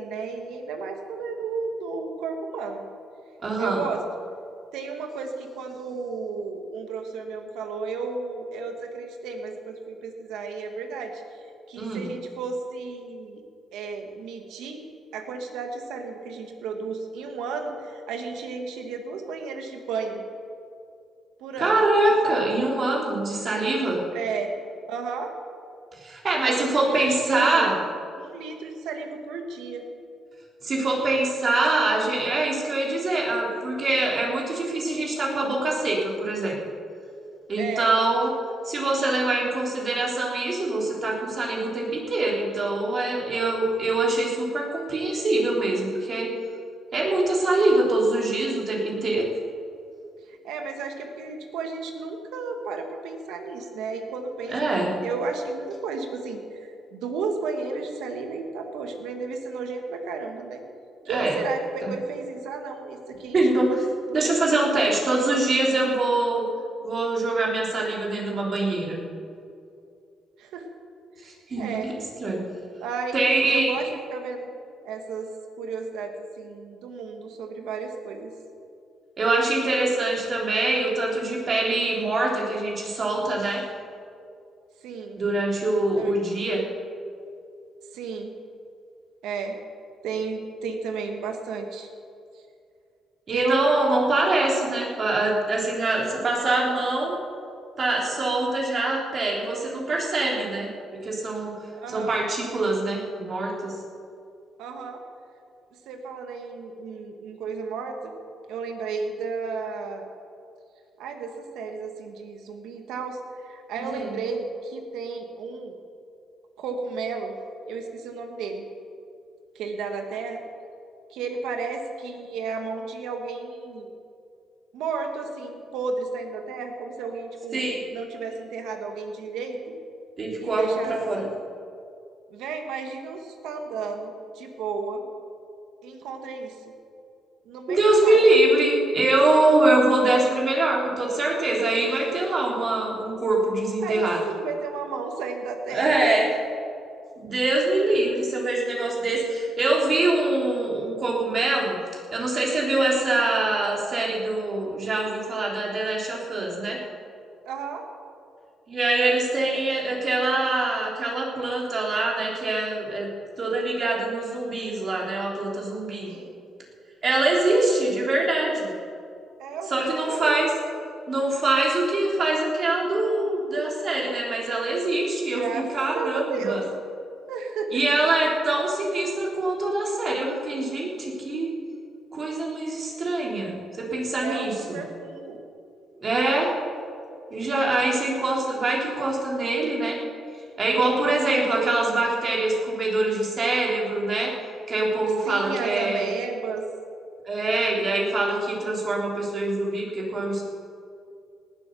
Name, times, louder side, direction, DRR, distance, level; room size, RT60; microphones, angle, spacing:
voice 1, 0.0-2.8 3.6-4.0 4.7-13.4 13.7-14.8 15.1-20.2 21.4-21.8 22.2-22.7 24.1-24.5 24.9-25.3 26.4-27.8 28.1-29.8 37.6-37.9 50.3-60.6 61.1-63.8 64.1-64.3 65.1-65.3 70.4-70.7 71.2-71.9 72.8-74.5 74.8-75.3 75.6-78.3 84.8-85.2 86.0-86.2 87.9-88.3 89.2-89.6 90.0-91.9 93.3-94.2 101.8-102.3 104.6-105.0 105.9-108.1 108.5-110.1 111.0-113.2 113.4-115.7 116.6-117.4 117.6-118.6 119.6-120.4 121.1-123.9 124.7-129.8 130.4-131.3 132.3-135.0 135.8-136.6 137.5-138.2 141.9-142.2 143.8-146.1 157.5-157.9 159.5-159.6 166.0-166.4 169.4-170.4 175.3-175.7 175.9-176.7 177.3-177.8 184.2-185.4 195.0-196.6, right 4 dB, 90° right, 5 dB, 1.6 m, -33 dB
voice 2, 3.4-3.8 11.8-12.1 21.6-24.0 26.0-27.8 30.6-36.6 37.5-38.3 38.6-46.3 46.9-49.3 54.5-54.9 61.1-61.4 61.8-61.9 63.3-63.8 64.1-66.5 66.8-69.0 71.2-71.9 72.2-72.4 73.1-73.8 79.2-83.6 85.2-86.6 93.3-97.2 97.8-100.7 101.0-101.5 101.9-103.7 113.8-114.2 127.5-127.8 130.2-131.2 137.7-144.2 145.7-146.3 147.2-151.8 152.1-156.8 158.7-163.1 163.4-166.1 167.0-168.7 169.7-170.5 171.1-176.6 177.7-181.5 182.1-184.8 186.0-186.5 187.3-190.0 190.6-194.3 194.7-196.1 197.2-200.4, right 2 dB, 45° right, -2 dB, 3.7 m, -24 dB
18.5 x 8.0 x 6.9 m, 2.5 s
cardioid pair, 90°, 0 cm